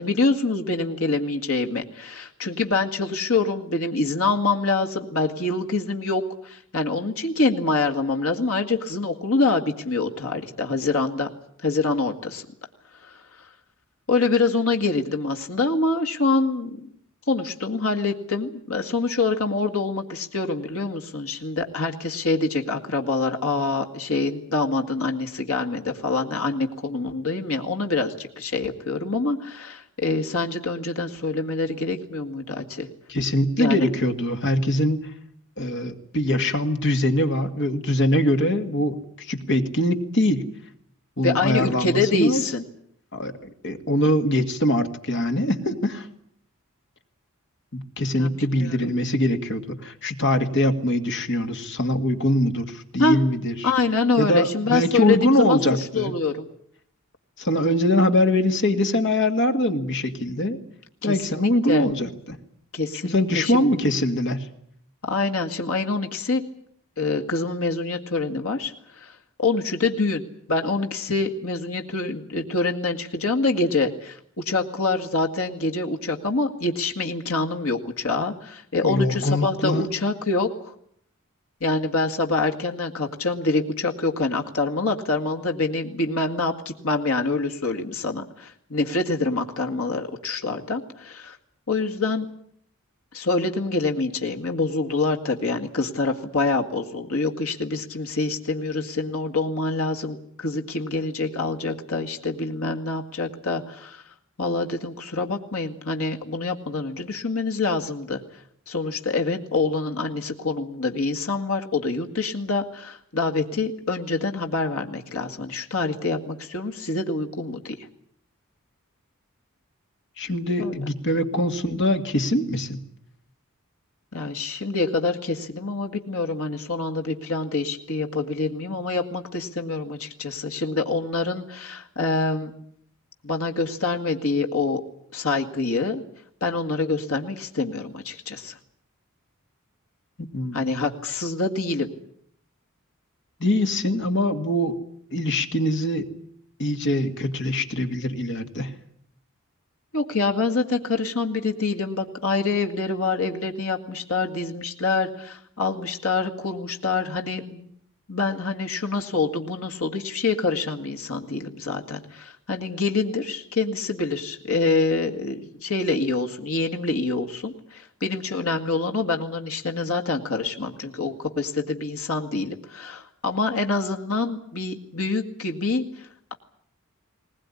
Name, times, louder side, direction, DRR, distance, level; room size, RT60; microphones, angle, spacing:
voice 1, 0.0-11.3 11.6-12.5 13.0-13.2 14.1-16.8 17.3-32.9 33.6-33.9 41.2-42.6 48.2-48.9 53.0-53.2 53.6-56.5 61.0-61.9 62.7-63.6 65.0-66.4 67.0-70.2 70.5-80.7 81.6-91.4 91.7-92.3 93.1-104.0 104.4-108.2 108.7-117.9 120.6-120.8 124.1-132.5 133.2-134.8 135.1-136.0 136.4-138.6 140.5-141.9 149.9-157.7 158.1-176.3, left 3 dB, 80° left, 3 dB, 2.0 m, -25 dB
voice 2, 33.1-35.1 35.6-40.4 41.2-42.4 43.1-46.1 47.7-53.7 54.2-56.1 57.4-60.6 61.0-62.4 63.0-64.5 78.8-79.9 120.2-122.8 140.3-140.7 143.4-144.8 145.1-146.1 146.6-148.7, left 1 dB, 55° left, 7 dB, 2.1 m, -23 dB
20.5 x 19.5 x 9.8 m, 0.66 s
head